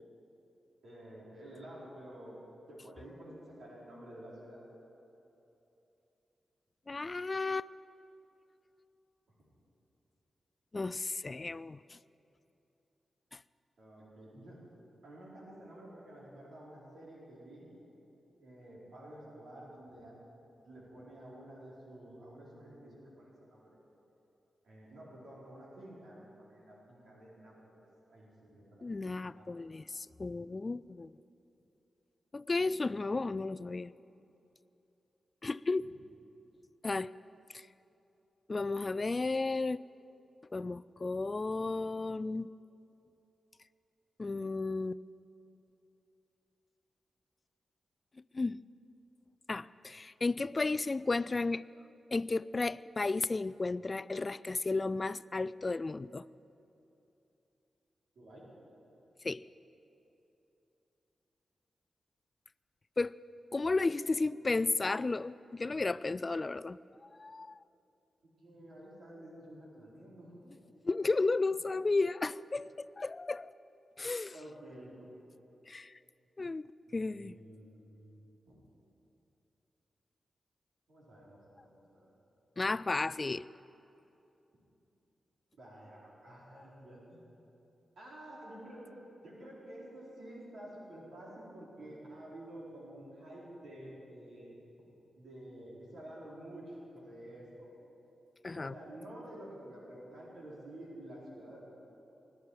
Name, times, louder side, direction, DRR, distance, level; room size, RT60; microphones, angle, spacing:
voice 1, 0.8-2.4 2.7-4.6 13.8-14.6 15.0-17.7 18.4-20.2 20.6-23.8 24.6-27.7 28.1-28.9 29.2-29.7 35.8-35.9 58.1-58.5 68.4-70.3 74.3-74.9 76.9-78.5 80.9-82.1 85.6-87.2 88.0-88.9 89.2-94.5 95.2-97.7 98.5-101.6, right 1 dB, 75° right, -6 dB, 4.5 m, -50 dB
voice 2, 6.9-7.7 10.7-12.0 13.3-13.4 28.8-31.1 32.3-33.9 35.4-35.8 36.8-37.1 37.5-37.7 38.5-39.8 40.5-42.5 44.2-45.0 48.3-48.6 49.5-51.7 52.1-56.3 59.2-59.4 63.0-63.1 63.5-67.6 70.8-73.5 74.0-74.3 75.7-75.9 76.4-76.7 76.9-77.4 82.6-83.5 98.4-98.7, left 3 dB, 40° left, 19 dB, 0.3 m, -33 dB
20.5 x 12.5 x 4.9 m, 2.9 s
supercardioid pair, 45°, 0 cm